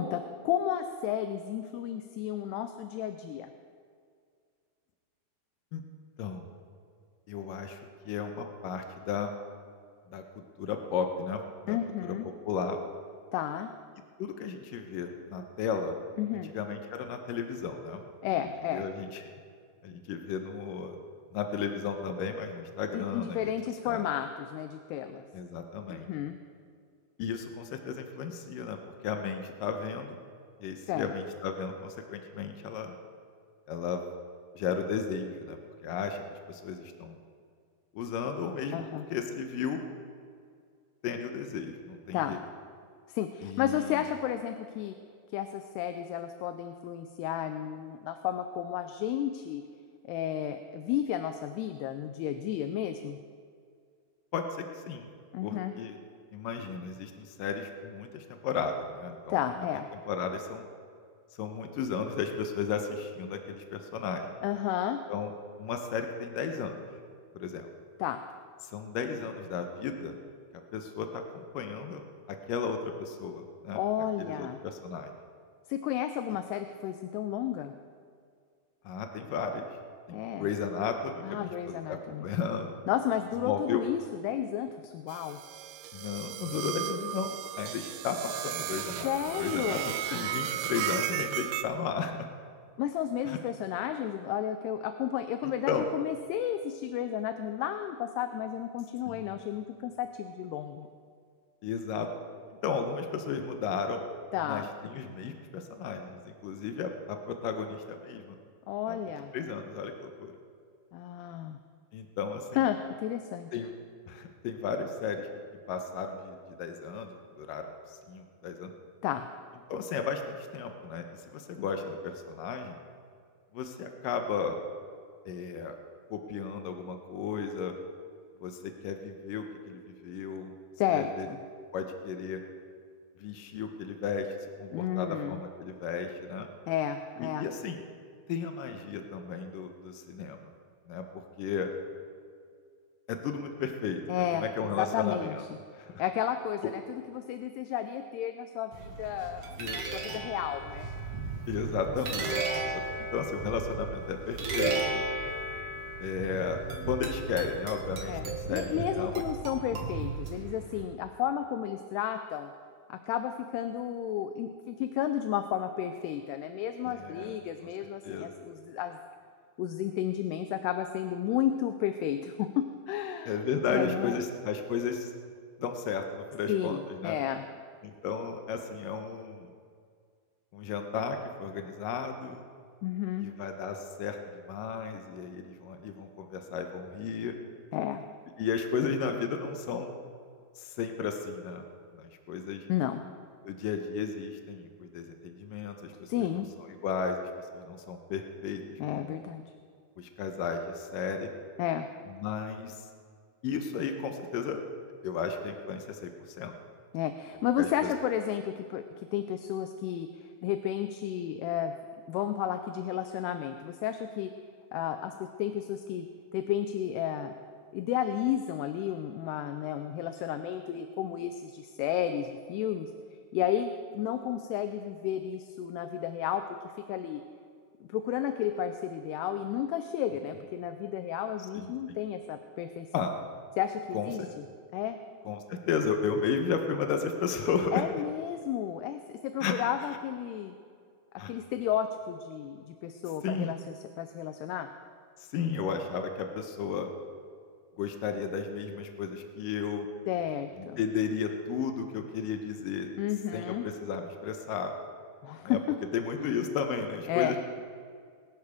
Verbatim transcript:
Como as séries influenciam o nosso dia a dia? Então, eu acho que é uma parte da, da cultura pop, né? Da cultura Uhum. popular. Tá. E tudo que a gente vê na tela, Uhum. antigamente era na televisão, né? É, Hoje em dia a é. gente, a gente vê no, na televisão também, mas no Em em Instagram, nas redes diferentes sociais. formatos, né, de telas. Exatamente. Uhum. E isso com certeza influencia, né? Porque a mente está vendo, e aí se a mente Certo. está vendo, consequentemente, ela, ela gera o desejo, né? Porque acha que as pessoas estão usando, ou mesmo Aham. porque se viu, tem ali o desejo, não tem jeito. Tá. Sim. Mas você acha, por E exemplo, que que essas séries elas podem influenciar n na forma como a gente, eh, vive a nossa vida no dia a dia mesmo? pode ser que sim, Uhum. porque imagina, existem séries com muitas temporadas, né? Então, Tá, muitas é. temporadas são, são muitos anos das pessoas assistindo aqueles personagens. Aham. Então, uma série que tem dez anos, por exemplo, Tá. são dez anos da vida que a pessoa está acompanhando aquela outra pessoa, né? Aqueles outros Olha, personagens. você conhece alguma série que foi, assim, tão longa? Ah, tem várias. Tem Grey's É. Anatomy, que a Ah, minha Grey's esposa está Anatomy. acompanhando. Nossa, mas durou tudo Smallville. isso? dez anos? Uau! Não, não durou dez anos não. Ainda está passando Grey's Anatomy. Grey's Sério? Anatomy tem vinte e três anos e ainda está no ar. Mas são os mesmos personagens? Olha que eu acompanhei eu, na verdade, eu Então, comecei a assistir Grey's Anatomy lá no passado, mas eu não continuei não, sim, achei muito cansativo de longo. exato. Então, algumas pessoas mudaram, mas Tá. tem os mesmos personagens, inclusive a a protagonista é a mesma, há vinte e três Olha. anos, olha que loucura. Ah. Então, assim, Hã, interessante. tem tem várias séries que que passaram de de dez anos, que duraram cinco, dez anos. Tá. Então, assim, é bastante tempo, né. E se você gosta do personagem, você acaba, eh, copiando alguma coisa, você quer viver o que que ele viveu, você às vezes Certo. pode querer vestir o que ele veste, se comportar da forma que Hum. ele veste, né. É, E e é. assim, tem a magia também do do cinema, né, porque é tudo muito perfeito, né, como é que é É, um relacionamento. exatamente. É aquela coisa, né, tudo que você desejaria ter na sua vida na sua vida real, né. Exatamente. Então, assim, o relacionamento é perfeito. Eh, quando eles querem, né, obviamente tem É. Me séries de mesmo que drama não são perfeitos, eles, assim, a forma como eles tratam acaba ficando em ficando de uma forma perfeita, né, mesmo as é, brigas, com mesmo, assim, as certeza. os as os entendimentos acaba sendo muito perfeito. É verdade, as Aham. coisas as coisas dão certo no fim das contas, Sim, né. é. Então, assim, é um um jantar que foi organizado e Uhum. vai dar certo demais, e aí eles vão ali, vão conversar e vão rir. É. E as coisas na vida não são sempre assim, né. As coisas Não. do dia a dia existem os desentendimentos, as pessoas não são Sim. iguais, as pessoas não são perfeitas É como verdade. os casais de série, É. mas isso aí com certeza eu acho que a influência é cem por cento, É. Mas porque as você acha, por pessoas exemplo, que por que tem pessoas que, de repente, eh, vamos falar aqui de relacionamento, você acha que, ah, as pe tem pessoas que, de repente, eh, idealizam ali um uma, né, um relacionamento e como esses de séries, de filmes, e aí não consegue viver isso na vida real, porque fica ali procurando aquele parceiro ideal e nunca chega, né, porque na vida real a gente sim, não sim. tem essa perfeição. Ah, Você acha que com cer existe? É? com certeza, eu eu mesmo já fui uma dessas pessoas. É mesmo? É, você você procurava aquele aquele estereótipo de de pessoa para Sim, relacio pra se relacionar? sim, eu achava que a pessoa gostaria das mesmas coisas que eu, Certo. entenderia tudo o que eu queria dizer sem eu Uhum. precisar me expressar, né, porque tem muito isso também, né, as coisas É.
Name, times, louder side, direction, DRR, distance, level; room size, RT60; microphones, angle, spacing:
voice 1, 0.0-3.5 11.7-12.3 13.3-13.7 16.2-16.5 18.2-18.8 22.9-25.2 25.9-26.4 30.9-31.1 38.7-39.0 42.1-42.4 43.1-44.9 45.3-49.6 50.1-53.2 55.3-55.7 59.3-59.9 64.4-65.0 68.0-68.2 73.7-74.6 75.7-77.7 80.1-80.5 81.2-82.3 82.9-85.4 89.0-89.9 92.8-100.9 104.3-104.7 108.7-109.3 110.9-111.6 112.5-113.5 119.0-119.3 121.6-121.7 130.8-131.4 134.7-135.4 136.7-137.5 144.1-145.4 146.0-150.9 152.2-152.4 158.1-162.5 162.9-169.0 169.6-173.4 173.7-174.2 176.5-177.4 182.8-183.3 187.7-188.0 192.7-193.0 196.1-196.5 198.8-199.4 201.6-201.9 206.9-211.7 212.1-214.3 214.7-216.1 216.3-217.3 217.7-222.9 223.3-226.4 226.9-227.2 227.9-232.9 233.6-234.2 234.7-235.0 237.7-240.5 241.3-243.6 244.0-244.7 250.1-250.8 253.0-253.7 255.2-255.8 256.2-256.3 257.1-257.3, left 11 dB, 90° left, 8 dB, 2.7 m, -32 dB
voice 2, 7.3-9.3 10.1-10.2 10.6-12.1 12.5-12.8 14.2-16.0 16.5-18.0 18.7-19.2 19.8-21.0 21.3-23.5 23.9-24.0 25.3-26.1 27.2-28.8 29.0-30.2 30.6-32.9 33.7-34.0 34.6-37.2 37.9-39.8 41.0-42.4 43.4-44.1 54.3-55.1 55.4-56.0 56.3-59.4 59.9-60.7 61.4-64.3 65.1-65.3 65.6-66.7 67.3-67.7 68.6-70.2 70.5-72.0 72.3-73.8 74.2-75.1 78.8-79.7 80.1-82.7 83.4-83.8 85.9-89.1 89.4-92.3 93.3-93.4 95.4-95.9 99.1-99.3 101.6-102.1 102.6-104.0 104.4-108.4 108.9-109.0 109.3-110.3 111.9-112.6 113.5-113.7 114.1-115.3 115.7-118.7 119.7-122.8 123.5-124.6 125.3-125.8 126.1-127.7 128.4-130.5 130.9-131.3 131.7-132.4 133.2-136.5 137.2-137.8 138.3-140.4 140.9-141.7 143.1-145.4 145.7-146.0 149.6-149.8 151.5-152.8 153.1-155.1 156.0-159.2 166.9-167.3 167.6-167.7 168.0-168.3 173.3-175.1 175.6-177.2 177.8-179.5 180.5-182.4 183.2-187.3 188.4-189.9 190.6-191.7 191.9-192.7 193.4-196.3 196.8-199.2 200.0-201.3 202.1-202.8 203.4-204.6 205.0-206.5 207.6-207.9 231.6-232.0 232.9-233.1 233.9-234.3 235.3-237.8 239.4-239.5 241.2-241.3 243.2-243.5 245.2-246.9 247.8-249.9 250.6-252.9 253.3-254.7 255.4-255.6 255.9-257.4, left 6 dB, 75° left, 5 dB, 2.2 m, -34 dB
sound 1, 85.1-91.6, right 12 dB, 80° right, 2.5 m, -35 dB
sound 2, 148.7-160.8, right 3 dB, 55° right, 1.6 m, -35 dB
22.5 x 11.5 x 3.6 m, 2.1 s
omnidirectional pair, 4.6 m